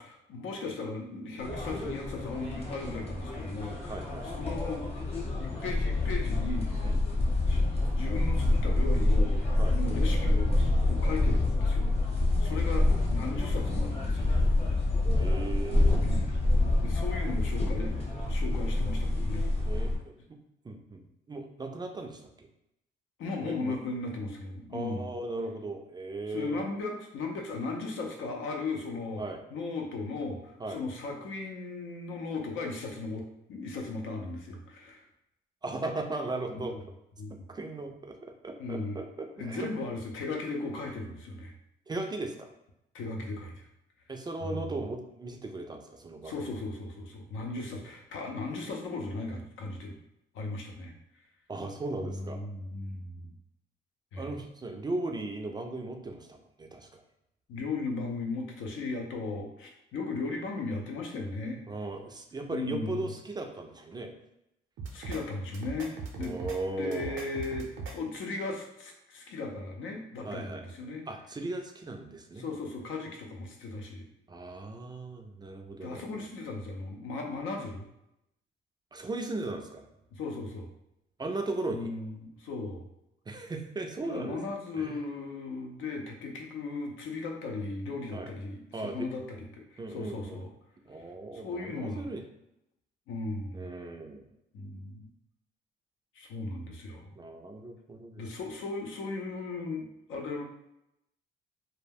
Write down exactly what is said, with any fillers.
もしかしたらひゃくさつにひゃくさつあるんじゃないかと思うんですけども、そのいちページいちページに自分の作った料理をレシピを書いてるんですよ。それが何十冊もあるんですよ。そういうのを紹介紹介してましたけどね。もう亡くなったんでしたっけ？もうもうなってますけど。ああ、なるほど。それ何百何百冊何十冊かあるそのノートのその作品のノートが一冊の一冊またあるんですよ。ああ、なるほど。作品の全部あるんですよ。手書きでこう書いてるんですよね。手書きですか？手書きで書いてる。え、そのノートを見せてくれたんですか、その場合？そうそうそうそうそう。何十冊、た何十冊どころじゃないな感じでありましたね。ああ、そうなんですか。あのそれ料理の番組持ってましたもんね、確かに。料理の番組持ってたし、あとよく料理番組やってましたよね。ああ、やっぱりよっぽど好きだったんでしょうね。好きだったんでしょうね。で、釣りが好きだからね、だったんですよね。あ、釣りが好きなんですね。そうそうそう、カジキとかも釣ってたし。ああ、なるほど。あそこに住んでたんですよ、ま、真鶴。あそこに住んでたんですか？そうそうそう。あんなところに。そう。そうなんですね。真鶴で結局釣りだったり料理だったり魚だったりって、そうそうそう。そういうのが、うん、そうなんですよ。なるほどね。で、そそうそういうあれ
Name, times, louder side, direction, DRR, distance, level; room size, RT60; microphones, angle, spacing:
voice 1, 0.0-4.0 4.4-5.0 5.4-6.7 7.5-7.6 7.9-9.4 9.7-11.9 12.4-14.3 16.0-16.4 16.8-18.0 18.3-19.4 23.2-25.1 26.3-29.2 29.5-35.1 36.5-36.7 37.2-37.3 38.6-39.0 39.4-41.5 42.9-43.7 44.4-44.7 46.2-50.0 50.3-50.9 52.0-53.3 54.1-54.3 57.5-61.6 62.5-63.0 64.9-66.4 66.7-71.1 72.4-74.1 75.8-77.9 80.1-80.7 81.7-82.9 84.0-90.5 91.3-92.1 93.1-93.7 94.5-95.1 96.1-97.1 98.2-100.4, left 3 dB, 80° left, 2 dB, 0.6 m, -37 dB
sound 1, 1.4-20.0, left 2 dB, 30° left, 0.8 m, -27 dB
voice 2, 3.9-4.3 6.8-7.0 9.6-9.8 15.2-16.0 19.6-20.1 20.6-22.5 23.4-23.8 24.7-26.6 29.2-29.4 30.6-30.8 35.6-36.7 37.5-39.8 41.9-42.5 44.1-46.6 51.5-52.4 54.2-57.0 61.7-64.1 66.1-67.2 70.2-70.7 71.1-72.5 74.3-76.2 78.9-79.8 81.2-81.9 83.3-84.4 84.7-85.0 88.1-88.3 88.7-89.1 89.8-90.4 90.9-92.2 93.5-94.2 97.2-98.2, right 2 dB, 20° right, 3 dB, 0.3 m, -37 dB
sound 2, 64.8-65.2 65.5-66.6 66.9-67.9, right 4 dB, 80° right, 0.6 m, -39 dB
2.2 x 2.1 x 3.4 m, 0.84 s
cardioid pair, 90°, 20 cm